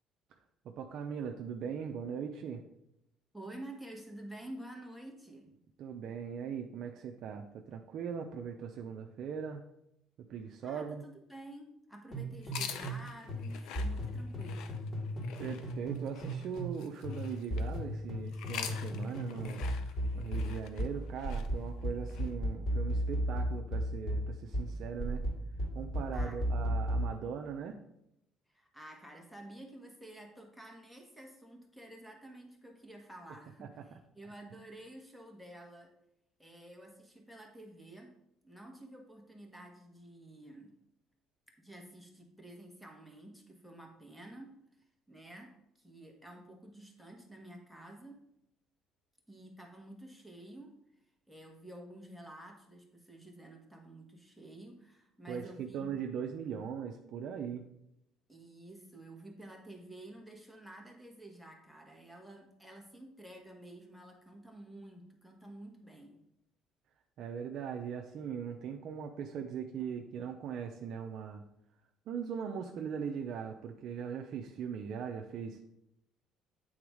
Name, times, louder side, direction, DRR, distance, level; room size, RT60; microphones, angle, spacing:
voice 1, 0.6-2.6 5.8-9.7 10.2-11.0 15.4-25.2 25.7-27.8 33.6-33.8 55.3-57.6 67.2-71.4 72.1-75.6, right 7 dB, 60° right, 3 dB, 0.6 m, -40 dB
voice 2, 3.3-5.5 10.6-14.8 26.1-26.4 28.5-35.9 36.4-40.7 41.6-44.6 45.1-48.2 49.3-50.8 51.3-55.9 58.3-66.2, right 1 dB, ahead, 2 dB, 1.4 m, -50 dB
sound 1, 12.1-13.0 13.3-16.8 17.0-27.1, equal, 25° left, 2.7 m, -35 dB
sound 2, 12.4-17.8 18.3-22.3, left 8 dB, 75° left, 0.7 m, -46 dB
8.7 x 4.0 x 4.8 m, 0.81 s
cardioid pair, 125°, 0 cm